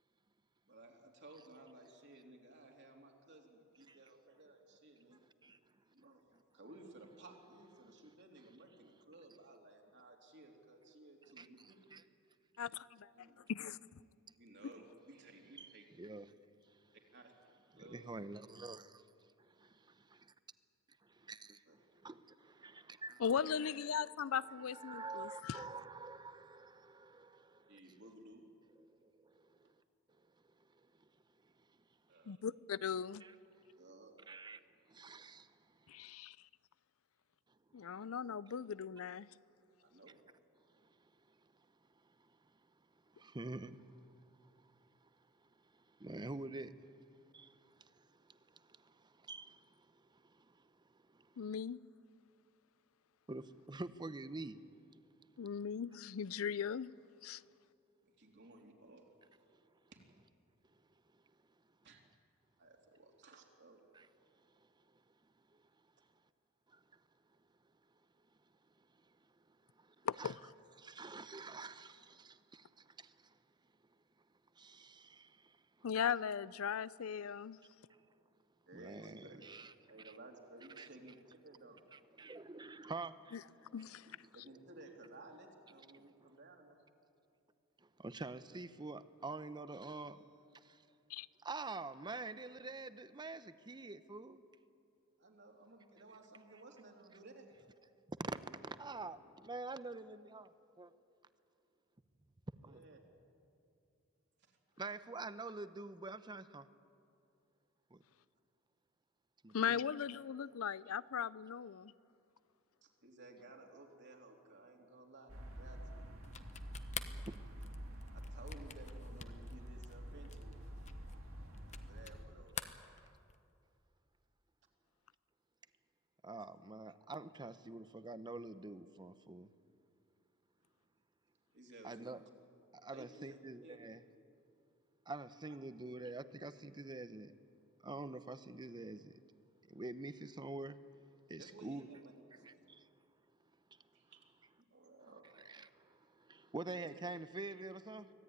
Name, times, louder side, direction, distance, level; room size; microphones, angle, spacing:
voice 1, 0.7-5.2 5.9-6.2 6.5-11.8 13.1-13.4 14.4-15.8 17.1-17.3 17.7-18.3 21.7-21.8 27.7-28.5 32.1-32.4 33.8-34.1 39.8-40.2 58.2-59.4 59.9-60.0 61.8-62.0 62.6-63.8 78.7-79.4 79.9-81.2 81.4-81.8 84.3-86.8 88.5-88.6 95.2-97.5 102.6-103.0 104.4-104.6 112.8-116.1 118.1-120.9 121.2-121.3 121.7-122.7 131.5-132.1 132.9-133.8 141.4-142.6 143.9-144.3 144.6-145.3 146.8-146.9, right 2 dB, 60° right, 3.2 m, -57 dB
voice 2, 12.6-13.1 13.5-13.8 23.2-25.7 32.3-33.2 35.9-36.4 37.7-39.3 51.4-51.8 55.4-56.9 57.2-57.4 70.1-70.3 75.8-77.6 83.3-83.4 83.7-84.1 91.1-91.3 109.5-111.9, left 7 dB, 85° left, 0.5 m, -38 dB
voice 3, 17.9-19.0 19.4-20.3 21.0-23.2 24.4-27.8 29.0-29.8 30.6-30.8 31.4-31.5 33.2-33.3 34.3-34.6 34.9-35.5 35.8-35.9 37.9-38.0 40.8-40.9 42.2-42.3 43.1-43.8 44.4-44.5 45.0-45.1 45.9-46.9 47.3-51.4 53.3-54.6 63.9-64.1 65.5-65.6 66.7-66.8 69.8-70.3 70.8-73.4 74.6-75.6 78.7-79.7 80.0-80.1 80.8-80.9 81.9-83.4 85.9-86.1 87.8-90.2 90.5-90.8 91.4-94.4 98.1-100.5 100.8-101.0 102.6-102.8 104.8-106.7 107.9-108.0 109.4-109.8 117.2-117.3 126.2-129.5 131.8-132.2 132.7-134.0 135.1-137.3 137.8-139.1 139.7-140.8 141.3-141.9 142.4-142.9 145.5-148.1, right 3 dB, 20° right, 0.7 m, -47 dB
sound 1, 115.3-122.2, equal, 80° right, 3.3 m, -48 dB
sound 2, 116.2-122.2 122.5-123.5, left 7 dB, 35° left, 1.0 m, -48 dB
24.5 x 16.5 x 9.6 m
head